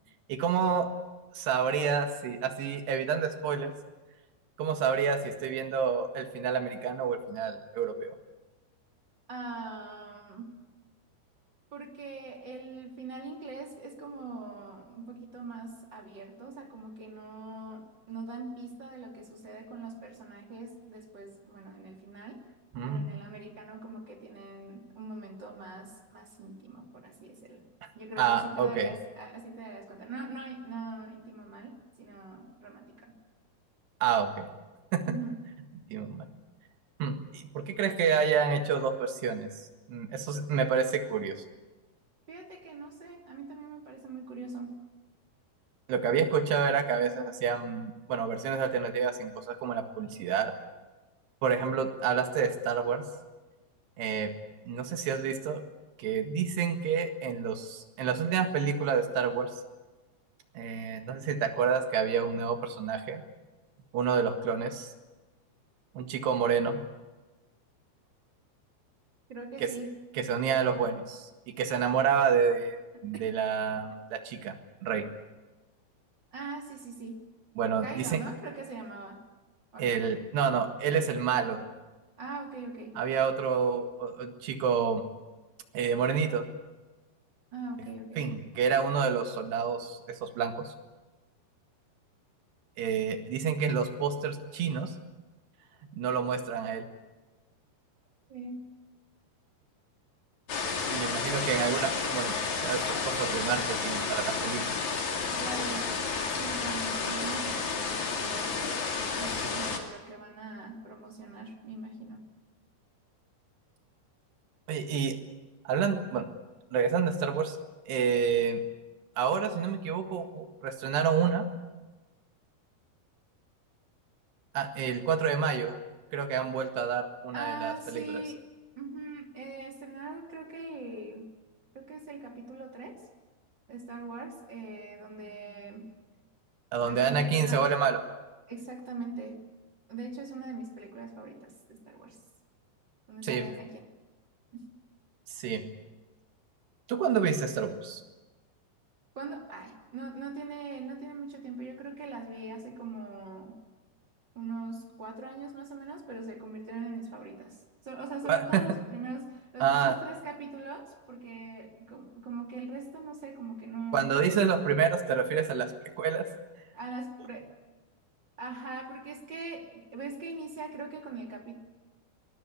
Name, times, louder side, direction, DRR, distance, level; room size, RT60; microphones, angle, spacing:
voice 1, 0.3-0.9 1.3-3.7 4.6-8.2 22.8-23.2 28.2-28.9 34.0-34.5 34.9-35.0 35.9-36.3 37.0-41.4 45.9-50.5 51.4-53.0 54.0-54.3 54.7-55.6 56.0-59.5 60.6-63.2 63.9-64.9 66.0-66.8 69.6-69.7 70.1-71.3 71.6-72.8 73.0-75.1 77.6-78.2 79.8-81.6 83.0-85.0 85.7-86.5 88.2-90.7 92.8-94.9 95.9-96.9 100.9-102.3 102.6-104.8 114.7-115.2 115.7-116.3 116.7-117.6 117.9-118.6 119.2-121.5 124.5-125.8 126.1-128.2 136.7-138.0 143.2-143.5 145.3-145.7 146.9-148.0 158.2-158.7 159.6-160.0 163.9-165.7 166.0-166.3, right 7 dB, 80° right, 6 dB, 3.9 m, -29 dB
voice 2, 9.3-10.6 11.7-22.4 22.9-27.6 27.9-33.1 35.0-35.5 42.3-44.7 69.3-69.9 76.3-77.2 77.8-79.2 79.7-80.0 82.2-83.0 87.5-88.3 98.3-98.6 105.4-105.9 106.3-108.5 109.1-112.3 127.3-128.4 128.8-131.3 131.7-133.0 133.7-135.9 136.8-137.7 138.5-139.4 139.9-142.2 143.1-143.8 144.5-144.7 149.1-153.6 154.3-157.6 157.8-164.1 166.7-167.5 168.4-171.5, right 3 dB, 30° right, 2 dB, 3.0 m, -41 dB
sound 1, 100.5-109.8, left 4 dB, 50° left, 3.8 m, -31 dB
24.0 x 20.5 x 8.4 m, 1.2 s
omnidirectional pair, 4.7 m